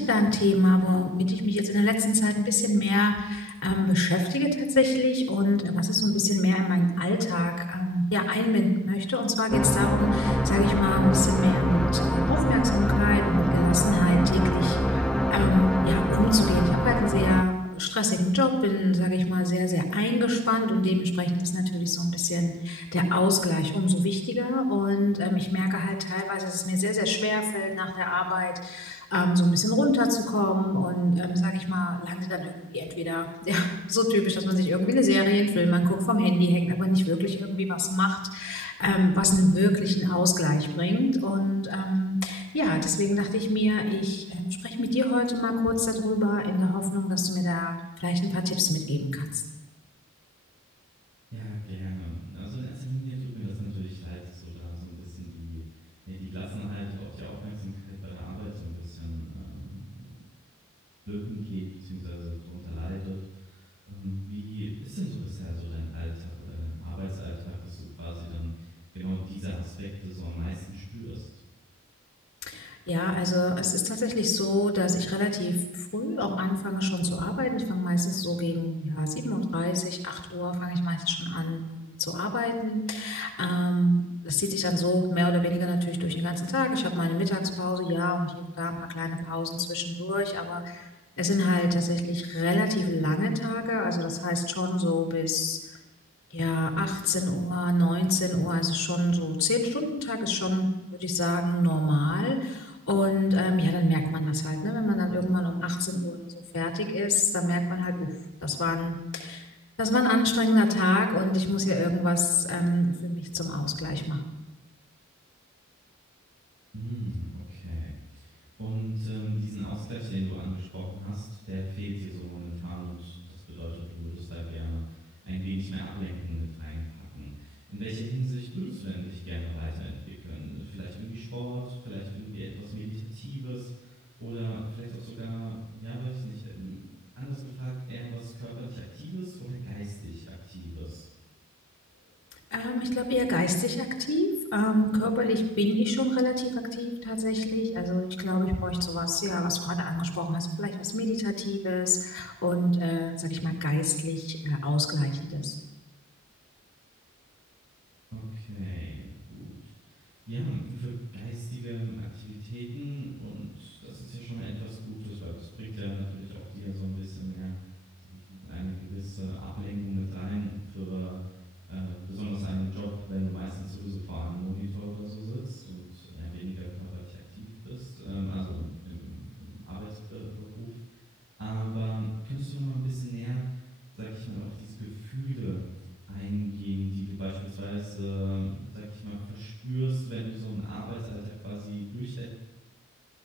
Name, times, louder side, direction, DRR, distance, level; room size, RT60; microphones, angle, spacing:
voice 1, 0.0-15.0 15.3-49.3 72.5-75.6 75.9-90.8 91.2-95.6 96.3-108.1 108.4-109.4 109.8-114.3 142.5-155.5, left 1 dB, 80° left, 0 dB, 3.1 m, -26 dB
sound 1, 9.5-17.4, equal, 5° left, 0.5 m, -25 dB
voice 2, 51.3-55.6 56.1-60.1 61.1-71.3 116.7-136.9 137.2-141.0 158.1-167.5 168.0-171.2 171.7-180.8 181.4-183.6 183.9-185.6 186.1-192.3, right 1 dB, 65° right, -8 dB, 6.2 m, -36 dB
29.0 x 15.0 x 2.6 m, 1.1 s
head